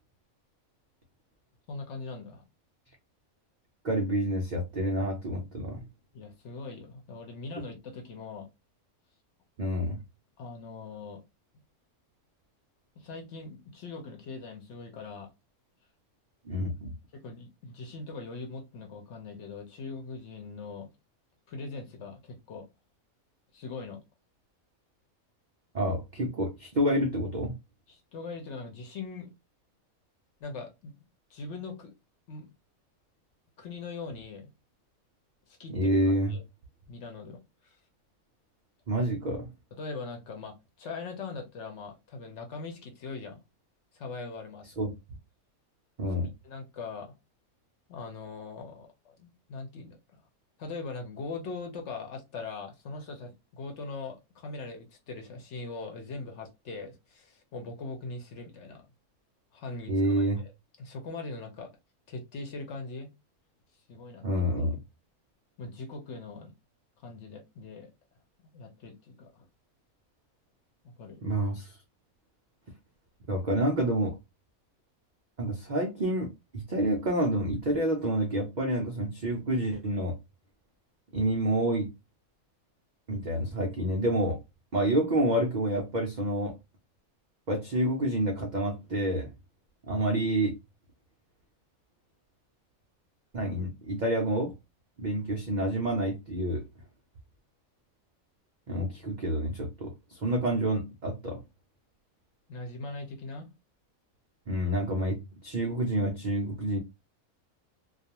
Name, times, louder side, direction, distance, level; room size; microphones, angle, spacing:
voice 1, 1.7-2.4 6.1-8.5 10.4-11.2 13.0-15.3 17.1-20.9 21.5-22.7 23.5-24.0 27.9-29.3 30.4-30.9 31.3-31.9 32.3-32.5 33.6-34.5 35.5-35.8 36.0-36.4 36.9-37.8 39.7-43.4 43.9-44.9 46.4-47.2 47.9-50.0 50.6-58.9 59.5-60.5 60.8-61.7 62.1-63.1 63.9-64.3 65.6-66.5 67.0-67.9 68.5-69.5 70.8-71.2 102.5-103.5, left 3 dB, 60° left, 0.9 m, -41 dB
voice 2, 3.8-5.8 9.6-10.0 16.5-16.9 25.7-27.5 35.7-36.4 38.9-39.5 44.8-44.9 46.0-46.3 59.9-60.4 64.2-64.8 71.2-71.8 73.3-74.1 75.4-80.1 81.1-81.9 83.1-84.4 84.7-86.5 87.5-89.3 89.9-90.5 93.3-94.5 95.0-96.6 98.7-101.4 104.5-106.8, right 1 dB, 75° right, 0.4 m, -28 dB
2.4 x 2.3 x 2.8 m
omnidirectional pair, 1.5 m